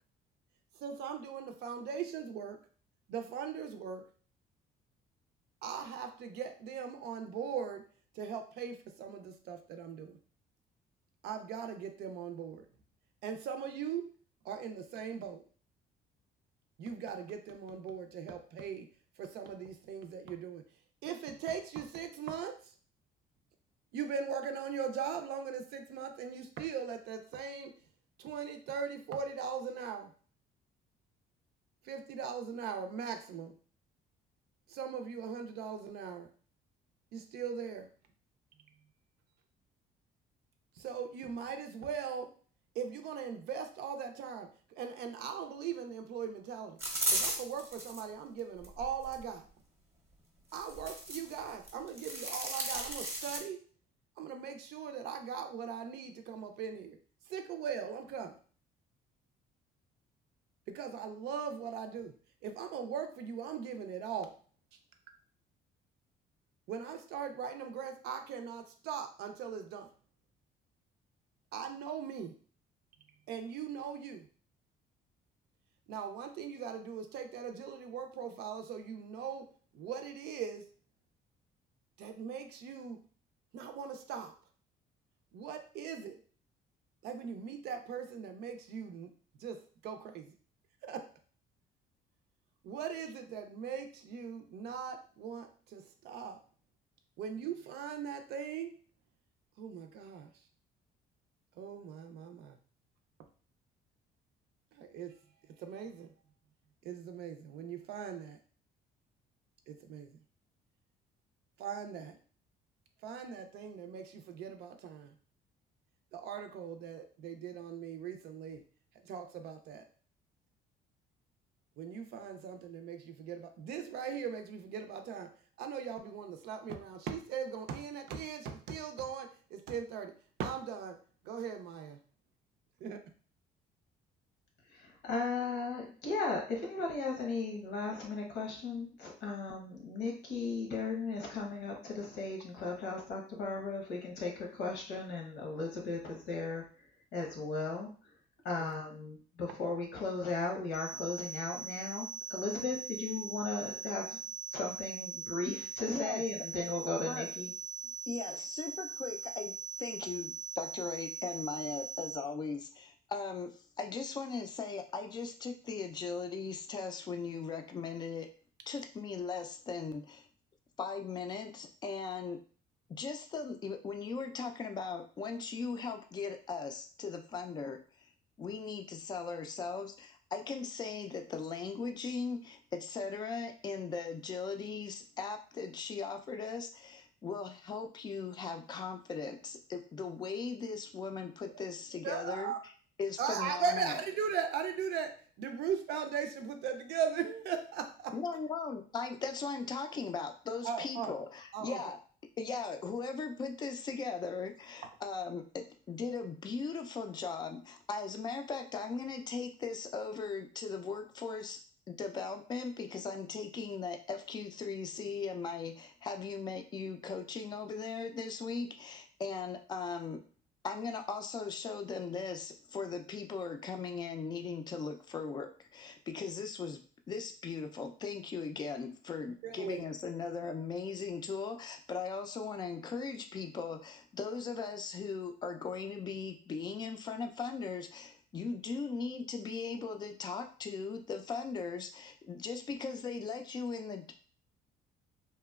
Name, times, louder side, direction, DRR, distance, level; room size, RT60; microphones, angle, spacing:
voice 1, 0.7-2.6 3.1-4.0 5.6-7.8 8.1-10.2 11.2-12.7 13.2-14.1 14.4-15.4 16.8-18.9 19.2-20.6 21.0-22.7 23.9-27.8 28.2-30.1 31.8-33.6 34.7-36.3 37.1-37.9 40.7-42.3 42.7-46.8 47.1-49.5 50.5-53.6 54.2-57.0 57.2-58.4 60.7-62.2 62.4-64.4 66.7-69.9 71.5-72.4 73.3-74.3 75.9-79.5 79.7-80.7 82.0-83.0 83.5-84.3 85.3-86.2 87.0-89.1 89.4-90.4 90.8-91.1 92.6-96.4 97.2-98.7 99.6-100.3 101.6-102.6 104.7-105.2 105.6-106.1 106.8-108.4 109.7-110.2 111.6-112.2 113.0-115.1 116.1-118.6 119.0-119.9 121.8-125.3 125.6-131.0 131.2-132.0 132.8-133.0 148.6-148.7 192.0-192.6 193.2-198.1 200.6-201.1 201.5-201.8 229.3-229.8, right 7 dB, 75° right, 7 dB, 0.5 m, -39 dB
sound 1, 46.8-48.0 48.6-49.2 50.5-51.3 51.7-53.4, right 1 dB, 15° right, 0.7 m, -35 dB
voice 2, 134.7-146.6 147.1-147.9 148.4-154.2 154.5-157.5, left 3 dB, 90° left, 0 dB, 0.9 m, -36 dB
sound 2, 150.7-162.2, right 6 dB, 60° left, 0.6 m, -42 dB
voice 3, 155.9-156.2 157.1-157.3 158.1-163.5 163.8-168.3 168.7-170.3 170.8-172.4 172.9-178.1 178.4-192.5 193.0-194.0 198.1-202.0 202.4-211.6 211.9-220.2 220.6-226.8 227.1-244.1, left 5 dB, 25° left, 6 dB, 0.3 m, -39 dB
2.8 x 2.2 x 2.3 m, 0.41 s
cardioid pair, 110°, 17 cm